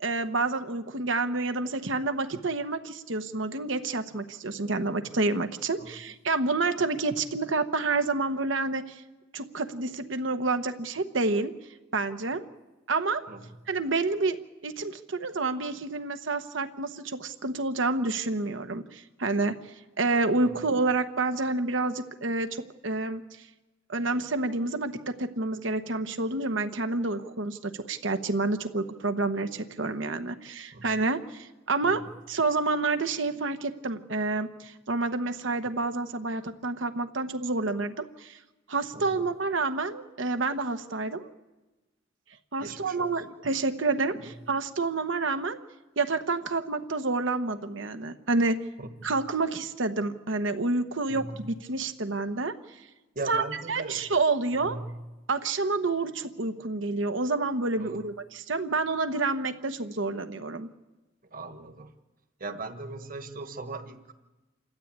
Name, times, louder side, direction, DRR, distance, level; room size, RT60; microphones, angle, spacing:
voice 1, 0.0-9.0 9.3-11.5 11.9-12.4 12.9-13.2 13.7-14.4 14.6-19.6 20.0-23.2 23.9-32.0 32.3-38.4 38.7-41.3 42.5-45.6 46.0-48.6 49.0-52.5 53.3-54.8 55.3-60.7, right 3 dB, 80° right, 8 dB, 1.2 m, -29 dB
voice 2, 5.8-6.1 12.3-12.4 13.3-13.6 20.4-20.6 30.7-30.8 31.8-32.1 38.9-39.2 42.6-43.1 44.1-44.3 48.8-49.1 51.1-51.5 53.1-54.0 54.5-55.0 57.8-58.1 61.3-61.9 62.4-64.1, right 2 dB, 45° right, 8 dB, 1.5 m, -39 dB
28.5 x 12.5 x 8.9 m, 1.1 s
head